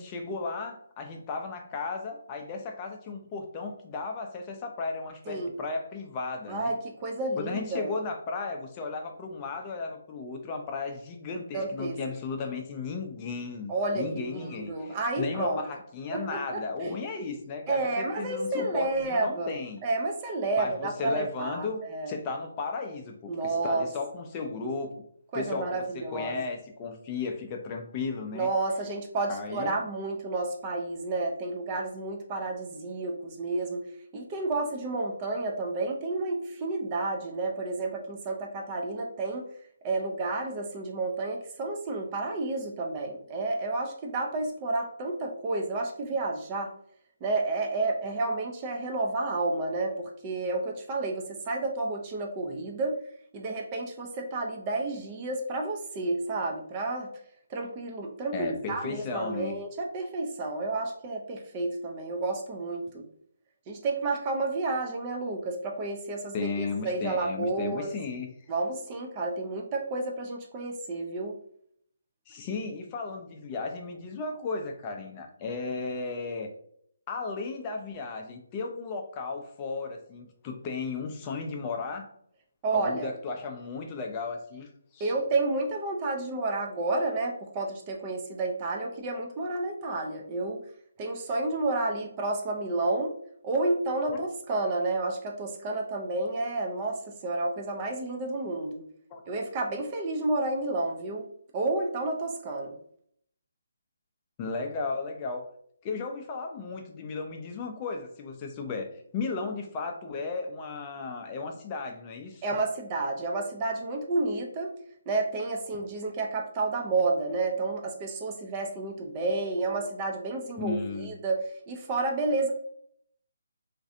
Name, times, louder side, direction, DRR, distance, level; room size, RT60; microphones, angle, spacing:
voice 1, 0.0-6.7 7.4-19.8 20.6-21.8 22.1-23.3 23.6-25.0 25.3-28.5 29.3-29.7 58.3-59.5 66.3-68.3 72.3-76.5 77.1-82.1 82.7-85.1 94.1-94.3 99.1-99.2 104.4-105.5 105.8-112.5 120.6-121.1, left 4 dB, 25° left, 3 dB, 0.5 m, -35 dB
voice 2, 6.5-7.9 11.5-12.0 13.7-15.6 16.1-16.9 17.7-19.5 19.8-22.1 23.3-23.9 25.3-26.4 28.3-33.9 34.1-39.5 39.8-46.7 47.2-53.0 53.3-57.1 57.5-63.0 63.7-67.9 68.5-71.4 82.6-83.1 85.0-90.6 91.0-93.1 93.4-98.8 99.3-101.3 101.5-102.7 112.4-114.7 115.1-122.5, right 2 dB, 25° right, 2 dB, 0.4 m, -30 dB
3.1 x 2.5 x 2.6 m, 0.66 s
figure-of-eight pair, 145°, 0 cm